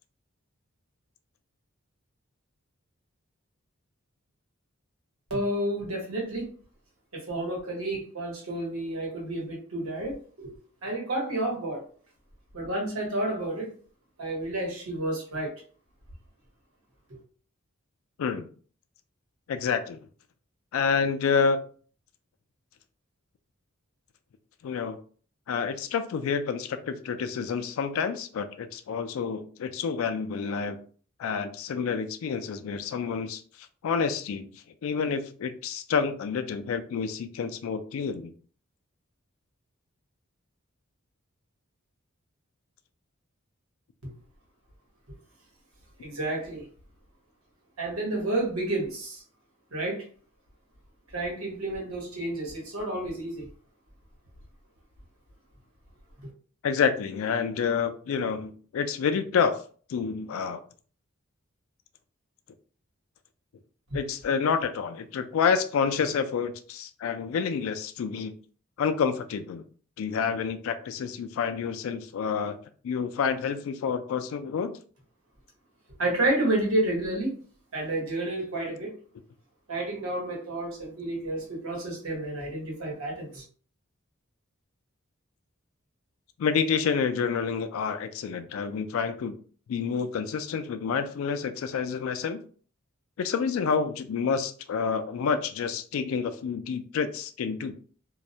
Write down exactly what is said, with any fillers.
So definitely, a former colleague once told me I could be a bit too direct, and it caught me off guard. But once I thought about it, I realized she was right. Mm, exactly. And, uh, you know, uh, it's tough to hear constructive criticisms sometimes, but it's also, it's so valuable. And I've had similar experiences where someone's honesty, even if it stung a little, helped me see things more clearly. Exactly. And then the work begins, right? Trying to implement those changes. It's not always easy. Exactly. And, uh, you know, it's very tough to uh, It's uh, not at all. It requires conscious efforts and willingness to be uncomfortable. Do you have any practices you find yourself uh, you find helpful for personal growth? I try to meditate regularly and I journal quite a bit. Writing down my thoughts and feelings helps me process them and identify patterns. Meditation and journaling are excellent. I've been trying to be more consistent with mindfulness exercises myself. It's amazing how j- must uh, much just taking a few deep breaths can do.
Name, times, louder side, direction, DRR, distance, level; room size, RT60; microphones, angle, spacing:
voice 1, 5.3-6.5 7.1-10.5 10.8-11.8 12.5-13.7 14.2-15.5 44.0-44.1 46.0-46.6 47.8-49.2 49.7-50.0 51.1-53.5 56.2-56.3 63.9-64.0 76.0-77.3 77.7-78.9 79.7-83.4, right 1 dB, 85° right, -2 dB, 1.0 m, -30 dB
voice 2, 19.5-20.0 20.7-21.6 24.6-25.0 25.5-30.8 31.2-33.4 33.8-34.5 34.8-38.3 56.6-59.6 59.9-60.6 63.9-68.3 68.8-69.6 70.0-72.6 72.8-74.7 86.4-89.3 89.7-92.4 93.2-97.7, left 6 dB, 75° left, 10 dB, 0.3 m, -28 dB
2.3 x 2.0 x 2.7 m, 0.43 s
head